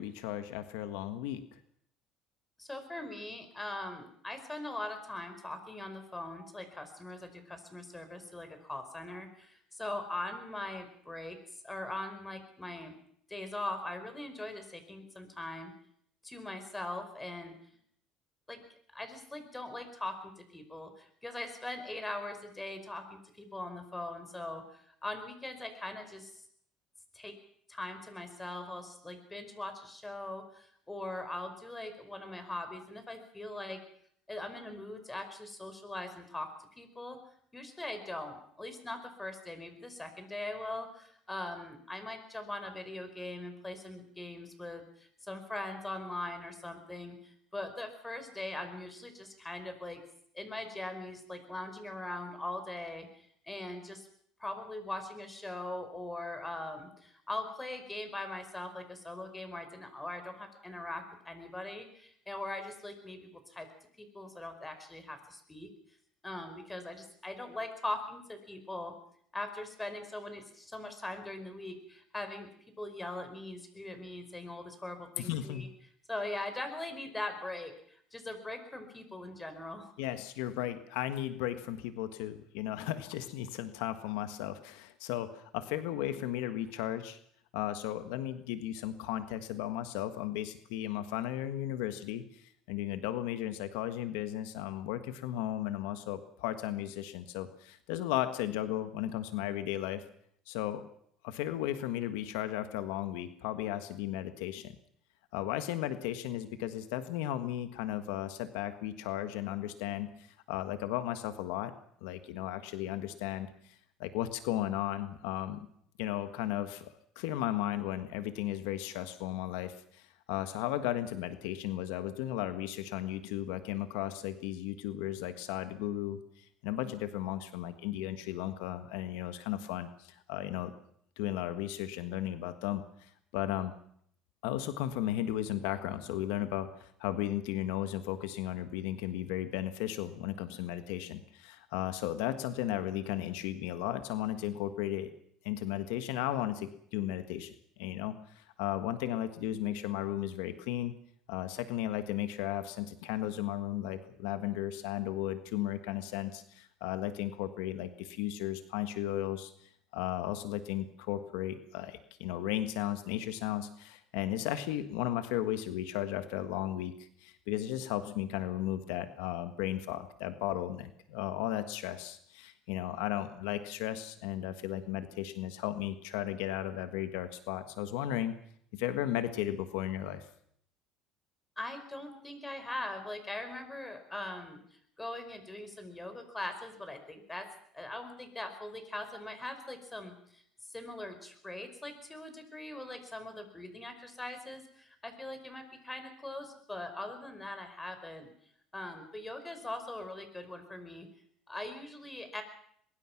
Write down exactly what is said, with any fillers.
recharge after a long week? So for me, um, I spend a lot of time talking on the phone to like customers. I do customer service to like a call center. So on my breaks or on like my days off, I really enjoy just taking some time to myself and like I just like don't like talking to people because I spend eight hours a day talking to people on the phone. So on weekends, I kind of just take time to myself. I'll s- like binge watch a show or I'll do like one of my hobbies. And if I feel like I- I'm in a mood to actually socialize and talk to people, usually I don't. At least not the first day. Maybe the second day I will. Um, I might jump on a video game and play some games with some friends online or something. But the first day, I'm usually just kind of like in my jammies, like lounging around all day and just probably watching a show or um, I'll play a game by myself, like a solo game where I didn't, or I don't have to interact with anybody, and where I just like maybe will type to people so I don't actually have to speak. Um, because I just I don't like talking to people after spending so many so much time during the week having people yell at me and scream at me and saying all these horrible things to me. So yeah, I definitely need that break. Just a break from people in general. Yes, you're right. I need break from people too. You know, I just need some time for myself. So a favorite way for me to recharge. Uh, so let me give you some context about myself. I'm basically in my final year in university. I'm doing a double major in psychology and business. I'm working from home, and I'm also a part-time musician. So there's a lot to juggle when it comes to my everyday life. So a favorite way for me to recharge after a long week probably has to be meditation. Uh, why I say meditation is because it's definitely helped me kind of uh, set back, recharge, and understand uh, like about myself a lot. Like you know, actually understand like what's going on. Um, you know, kind of clear my mind when everything is very stressful in my life. Uh, so how I got into meditation was I was doing a lot of research on YouTube. I came across like these YouTubers like Sadhguru and a bunch of different monks from like India and Sri Lanka, and you know it's kind of fun. Uh, you know, doing a lot of research and learning about them. But um, I also come from a Hinduism background, so we learn about how breathing through your nose and focusing on your breathing can be very beneficial when it comes to meditation. Uh, so that's something that really kind of intrigued me a lot. So I wanted to incorporate it into meditation. I wanted to do meditation, and you know, uh, one thing I like to do is make sure my room is very clean. Uh, secondly, I like to make sure I have scented candles in my room, like lavender, sandalwood, turmeric kind of scents. Uh, I like to incorporate like diffusers, pine tree oils. Uh, I also like to incorporate like you know rain sounds, nature sounds, and it's actually one of my favorite ways to recharge after a long week because it just helps me kind of remove that uh, brain fog, that bottleneck, uh, all that stress. You know, I don't like stress, and I feel like meditation has helped me try to get out of that very dark spot. So I was wondering if you ever meditated before in your life. I don't think I have. Like I remember um going and doing some yoga classes, but I think that's I don't think that fully counts. It might have like some similar traits like to a degree with like some of the breathing exercises. I feel like it might be kind of close, but other than that I haven't. Um but yoga is also a really good one for me. I usually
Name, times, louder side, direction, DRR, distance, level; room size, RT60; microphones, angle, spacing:
voice 1, 0.0-1.4 75.2-75.7 80.0-87.2 87.5-92.2 92.7-100.0 100.5-100.9 101.2-104.7 105.3-110.1 110.5-111.7 112.0-113.5 114.0-115.6 116.0-120.0 120.3-126.2 126.6-130.7 131.2-133.7 134.4-145.1 145.4-150.9 151.3-159.5 159.9-178.3 178.7-180.2, left 13 dB, 90° left, 10 dB, 1.6 m, -35 dB
voice 2, 2.6-11.4 11.6-12.9 13.3-15.7 16.2-17.5 18.5-18.6 18.9-26.3 27.1-27.3 27.7-33.8 34.3-36.5 36.8-37.2 37.5-50.0 50.3-54.1 54.4-63.7 64.0-65.7 66.2-68.9 69.3-72.5 72.8-75.7 76.1-79.9 181.6-184.6 185.0-187.5 187.7-190.4 190.7-198.3 198.7-201.1 201.5-202.4, left 2 dB, 10° left, 8 dB, 5.1 m, -41 dB
23.0 x 22.0 x 6.0 m, 0.66 s
supercardioid pair, 105°, 0 cm